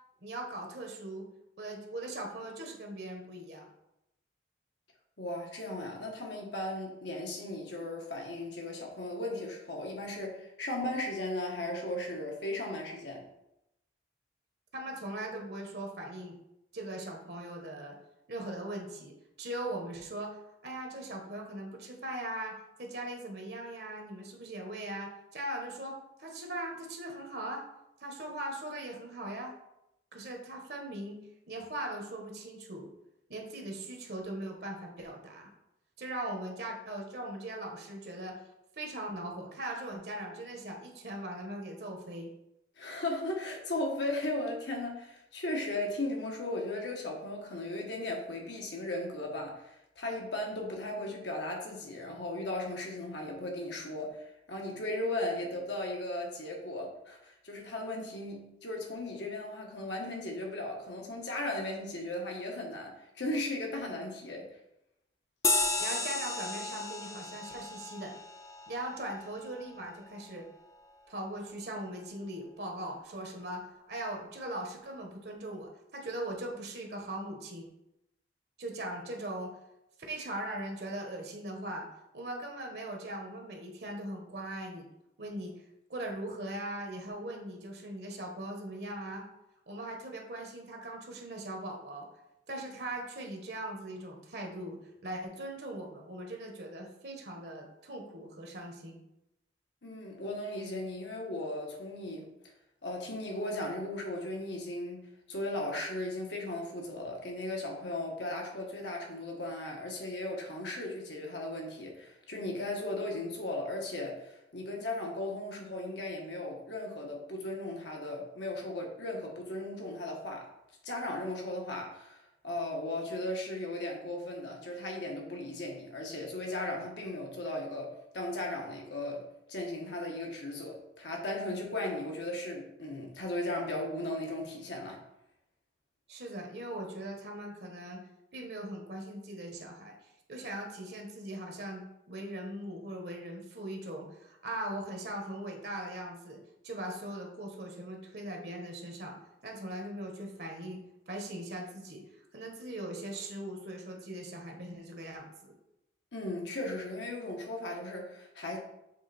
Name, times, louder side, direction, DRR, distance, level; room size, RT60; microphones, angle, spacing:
voice 1, 0.2-1.3 1.6-3.7 14.7-16.4 16.7-18.0 18.3-19.1 19.4-27.6 28.0-29.5 30.1-32.9 33.3-35.5 36.0-38.4 38.8-42.3 65.8-68.1 68.7-70.5 71.1-77.7 78.6-79.5 80.1-81.9 82.1-84.9 85.2-85.5 85.9-89.3 89.7-92.1 92.5-99.0 136.1-138.0 138.3-140.0 140.3-149.2 149.4-150.8 151.1-152.0 152.3-155.5, right 1 dB, 60° right, 2 dB, 1.1 m, -40 dB
voice 2, 5.2-13.2 42.8-64.5 99.8-102.3 102.8-105.0 105.3-120.5 120.8-129.2 129.5-135.0 156.1-158.6, left 1 dB, 75° left, 0 dB, 1.4 m, -36 dB
sound 1, 65.4-70.3, left 3 dB, 15° left, 0.4 m, -34 dB
7.3 x 3.5 x 4.1 m, 0.86 s
head